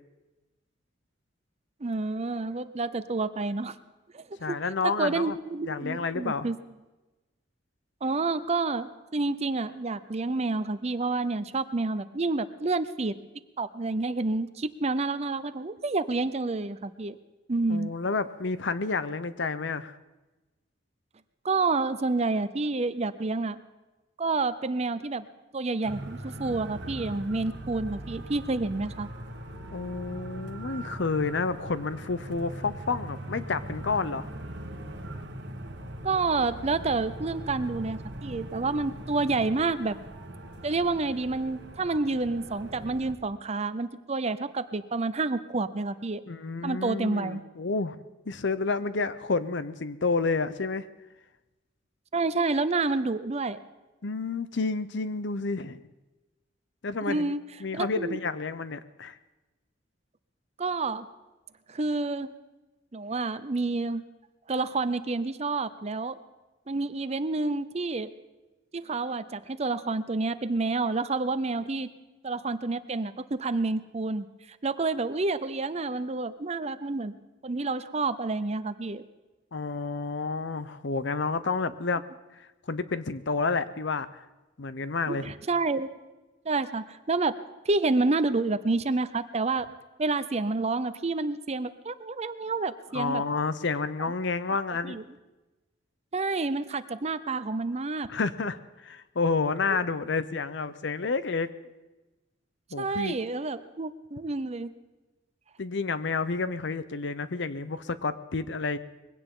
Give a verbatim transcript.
เออก็แล้วแต่ตัวไปเนาะ ใช่แล้วน้อถ้างอ่ะน้อง golden อยากเลี้ยงอะไรหรือเปล่าอ๋อก็คือจริงๆอ่ะอยากเลี้ยงแมวค่ะพี่เพราะว่าเนี่ยชอบแมวแบบยิ่งแบบเลื่อนฟีดติ๊กต็อกอะไรเงี้ยเห็นคลิปแมวน่ารักน่ารักแล้วแบบอุ๊ยอยากเลี้ยงจังเลยอะค่ะพี่อืม โอ้แล้วแบบมีพันธุ์ที่อยากเลี้ยงในใจไหมอ่ะก็ส่วนใหญ่อะที่อยากเลี้ยงอะก็เป็นแมวที่แบบตัวใหญ่ๆฟูๆอะค่ะพี่อย่างเมนคูนค่ะพี่พี่เคยเห็นไหมคะโอ้ไม่เคยนะแบบขนมันฟูฟูฟ่องฟ่องๆอะไม่จับเป็นก้อนเหรอก็แล้วแต่เรื่องการดูแลค่ะพี่แต่ว่ามันตัวใหญ่มากแบบจะเรียกว่าไงดีมันถ้ามันยืนสองจับมันยืนสองขามันจะตัวใหญ่เท่ากับเด็กประมาณห้าหกขวบเลยค่ะพี่อืถ้ามันโตเต็มมวัยโอ้พี่เซิร์ชแล้วเมื่อกี้ขนเหมือนสิงโตเลยอ่ะใช่ไหมใช่ใช่แล้วหน้ามันดุด้วยอืมจริงจริงดูสิแล้วทำไมถึงอืมแล้ว มีความคิดอะไรถึงอยากเลี้ยงมันเนี่ยก็คือหนูอ่ะมีตัวละครในเกมที่ชอบแล้วมันมีอีเวนต์หนึ่งที่ที่เขาอ่ะจัดให้ตัวละครตัวเนี้ยเป็นแมวแล้วเขาบอกว่าแมวที่ตัวละครตัวเนี้ยเป็นอ่ะก็คือพันธุ์เมนคูนแล้วก็เลยแบบอุ้ยอยากเลี้ยงอ่ะมันดูแบบน่ารักมันเหมือนคนที่เราชอบอะไรเงี้ยค่ะพี่อ๋อโหงั้นน้องก็ต้องแบบเลือกคนที่เป็นสิงโตแล้วแหละพี่ว่าเหมือนกันมากเลยใช่ใช่ค่ะแล้วแบบพี่เห็นมันน่าดุๆแบบนี้ใช่ไหมคะแต่ว่าเวลาเสียงมันร้องอ่ะพี่มันเสียงแบบแง้วแง้วแง้วแง้วแบบอ๋อเสียงแบบเสียงมันง้องแงงว่างั้น พี่ ใช่ มันขัดกับหน้าตาของมันมาก โอ้โหหน้าดุเลยเสียงแบบเสียงเล็กๆโหใช่ พี่แล้วแบบพวกอึ้งเลย จริงๆอ่ะแมวพี่ก็มีความอยากจะเลี้ยงนะพี่อยากเลี้ยงพวกสกอตติชอะไร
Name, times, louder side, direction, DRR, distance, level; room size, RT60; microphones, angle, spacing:
voice 1, 1.8-3.8 4.1-4.6 4.8-6.6 8.0-13.1 13.6-17.2 17.5-17.9 21.4-23.6 24.2-25.2 25.5-29.1 36.0-40.0 40.6-46.2 46.6-47.4 52.1-53.6 57.1-57.4 57.7-58.2 60.6-61.1 61.7-62.3 62.9-64.0 64.5-66.2 66.7-68.1 68.7-71.9 72.2-74.3 74.6-77.1 77.4-79.0 85.1-85.9 86.4-87.3 87.7-89.7 90.0-93.2 94.5-95.0 96.1-98.1 99.7-99.8 102.8-104.7, right 3 dB, 35° right, 13 dB, 0.6 m, -29 dB
voice 2, 4.4-5.4 5.7-6.5 17.7-20.0 29.7-34.3 46.3-48.0 48.3-50.9 54.0-55.8 56.8-57.3 57.6-59.2 79.5-82.0 82.7-84.2 84.6-85.3 92.9-95.0 98.1-101.5 102.7-103.1 105.6-108.8, left 4 dB, 65° left, 14 dB, 0.7 m, -30 dB
sound 1, 25.8-43.1, right 1 dB, 60° right, 1.3 m, -40 dB
21.5 x 16.5 x 3.8 m, 1.1 s
head